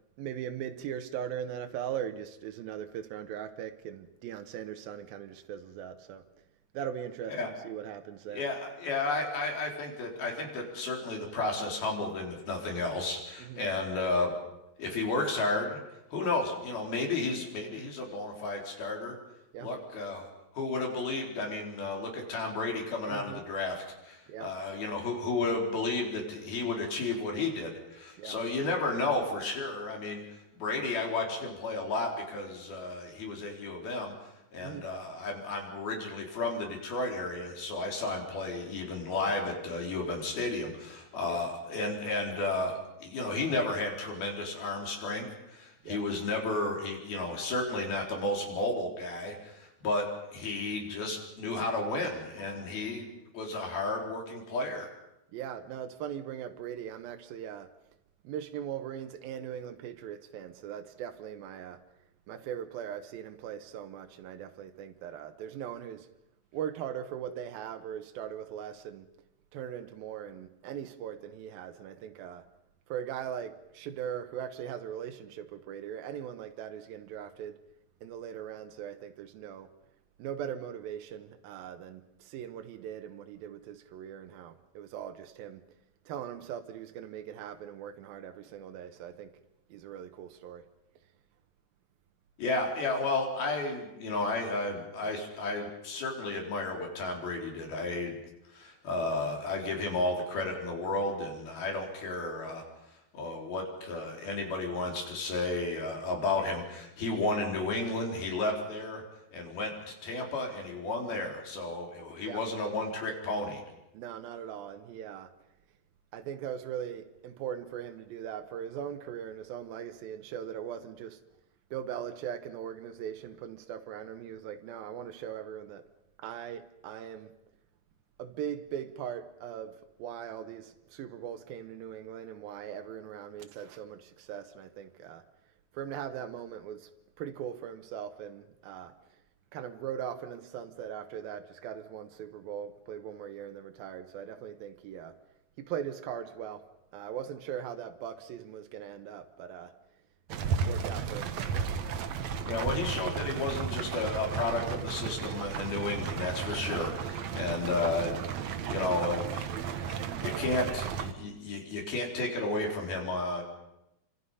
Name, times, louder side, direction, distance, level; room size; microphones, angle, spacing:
voice 1, 0.2-6.2 6.7-8.4 13.4-13.7 19.5-19.7 23.1-23.4 24.3-24.5 28.2-28.4 34.6-34.9 41.2-41.5 45.8-46.0 55.3-57.7 58.2-61.8 62.3-66.1 66.5-69.1 69.5-72.5 72.9-77.6 78.0-79.7 80.2-85.6 86.1-89.3 89.7-90.6 112.2-112.4 113.9-115.3 116.1-121.2 121.7-125.8 126.2-127.3 128.2-135.2 135.7-136.9 137.2-138.9 139.5-145.2 145.6-146.6 146.9-149.7 150.6-151.7, right 9 dB, 80° right, 2.8 m, -40 dB
voice 2, 8.3-14.4 14.8-15.8 16.1-19.2 19.6-20.3 20.5-34.1 34.5-53.1 53.3-54.9 92.4-98.2 98.5-102.6 103.1-109.0 109.3-113.6 152.5-158.2 158.4-163.4, left 2 dB, 85° left, 5.8 m, -33 dB
sound 1, 150.3-161.1, right 7 dB, 60° right, 2.0 m, -34 dB
28.0 x 25.5 x 5.5 m
omnidirectional pair, 4.2 m